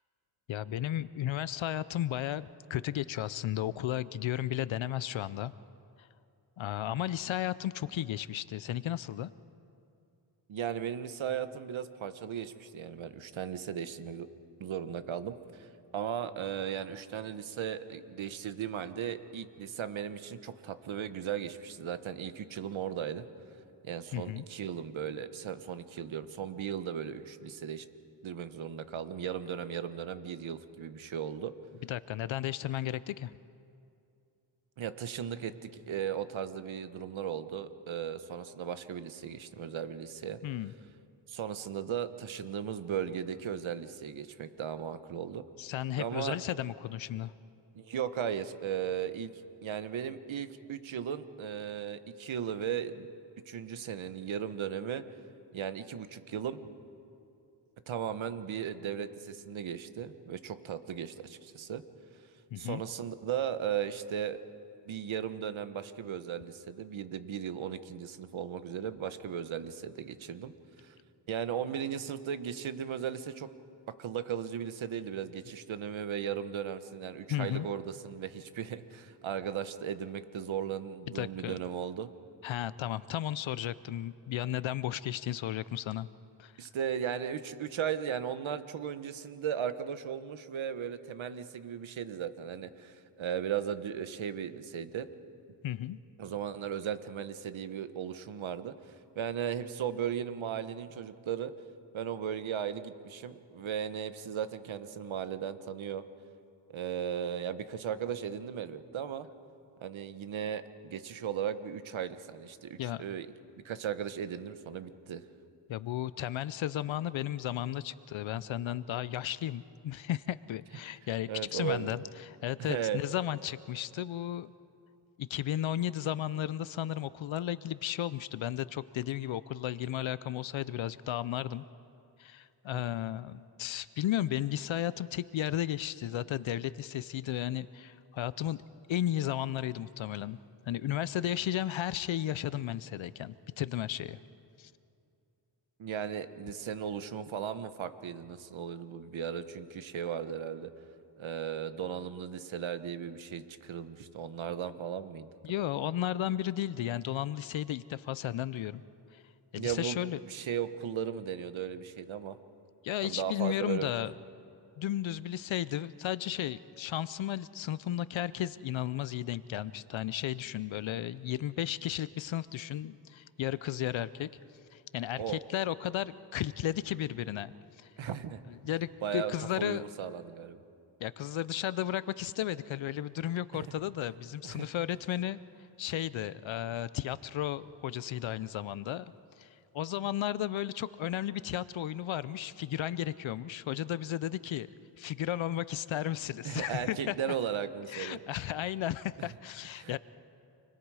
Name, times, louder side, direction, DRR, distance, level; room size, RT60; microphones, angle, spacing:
voice 1, 0.5-5.5 6.0-6.1 6.6-9.3 24.1-24.4 31.9-33.3 40.4-40.7 45.6-47.3 62.5-62.8 77.3-77.7 81.1-81.6 82.4-86.1 86.4-86.7 95.6-96.0 112.8-113.0 115.7-124.5 125.2-131.6 132.2-138.6 138.9-140.4 140.7-144.2 144.6-144.7 155.4-158.8 159.1-159.2 159.5-160.2 162.8-164.1 164.8-174.3 174.7-177.9 178.5-179.8 181.0-185.4 185.8-194.7 195.0-197.1 197.9-200.0, left 12 dB, 75° left, 17 dB, 0.6 m, -34 dB
voice 2, 10.5-14.3 14.6-15.7 15.9-23.2 23.8-27.9 28.2-31.5 34.8-40.4 41.3-45.4 46.0-46.4 47.7-49.3 49.6-53.1 53.5-55.0 55.5-56.6 57.9-61.8 62.6-64.4 64.8-70.5 70.8-70.9 71.3-73.5 74.0-82.1 86.6-95.1 96.2-98.7 99.2-101.5 101.9-106.0 106.7-109.3 109.8-113.3 113.6-115.2 121.3-121.9 122.6-123.0 145.8-150.7 151.2-155.3 159.6-160.0 160.3-162.4 163.0-163.9 175.2-175.4 178.0-178.4 179.0-180.6 184.4-184.7 196.4-198.2 199.8-200.0, right 9 dB, 75° right, 11 dB, 1.2 m, -36 dB
29.5 x 21.0 x 4.8 m, 2.5 s
cardioid pair, 70°, 47 cm